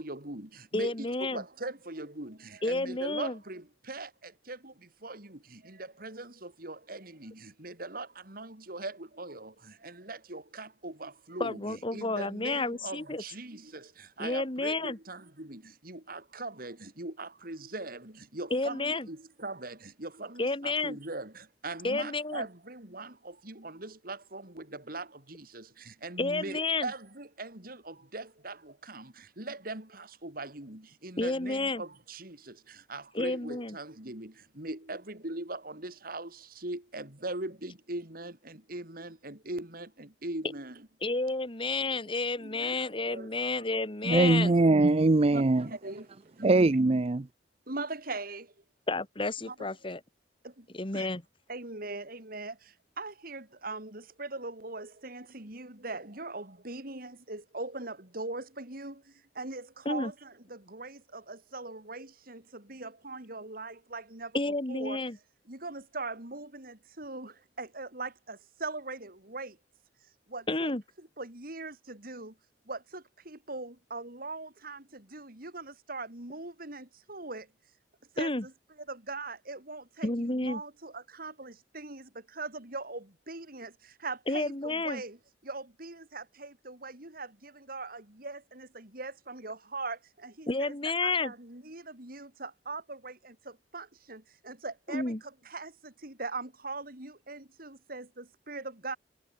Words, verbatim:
your good. May Amen. It overturn for your good. Amen. And may the Lord prepare a table before you in the presence of your enemy. May the Lord anoint your head with oil and let your cup overflow. God, oh God. In the Amen. name I receive of it. Jesus, I Amen. have prayed with thanksgiving. You are covered. You are preserved. Your Amen. family is covered. Your family Amen. are preserved. And mark every one of you on this platform with the blood of Jesus. And Amen. may every angel of death that will come, let them pass over you. In the Amen. name of Jesus, I've prayed Amen. with thanksgiving. May every believer on this house say a very big amen and amen and amen and amen. Amen. Amen. Amen. Amen. Amen. Amen. Amen. Mother Kay. God bless you, Prophet. Amen. Amen. Amen. I hear um, the Spirit of the Lord saying to you that your obedience is opening up doors for you, and it's causing mm. the grace of acceleration to be upon your life like never Amen. before. You're going to start moving into a, a, like accelerated rates. What mm. took people years to do, what took people a long time to do, you're going to start moving into it. Says mm. the Spirit of God. It won't take Amen. you long to accomplish things because of your obedience have paved Amen. the way. Your obedience have paved the way. You have given God a yes, and it's a yes from your heart. And He Amen. says that I have need of you to operate and to function into every mm. capacity that I'm calling you into, says the Spirit of God.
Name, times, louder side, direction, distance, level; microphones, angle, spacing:
voice 1, 0.0-40.9 41.9-42.0 42.4-43.6 44.5-44.7 45.3-46.7 47.7-48.5 49.4-49.7 50.4-50.7 50.9-51.1 51.5-64.4 64.7-65.0 65.5-69.6 70.3-70.7 71.0-72.4 72.7-77.5 78.1-78.5 78.9-85.2 85.4-90.7 91.0-99.0, right 2 dB, 55° right, 4.6 m, -41 dB
voice 2, 0.7-1.4 2.6-3.4 11.4-13.2 14.2-15.0 18.5-19.1 20.4-21.0 21.8-22.5 26.2-26.9 31.2-31.8 33.1-33.8 41.0-44.5 48.9-50.0 50.7-51.2 59.9-60.1 64.3-65.2 70.5-70.8 78.2-78.5 80.0-80.6 84.3-85.0 90.5-91.3 94.9-95.2, left 2 dB, 30° left, 1.9 m, -31 dB
voice 3, 44.0-45.7 46.4-47.3, right 2 dB, 35° right, 0.6 m, -22 dB
head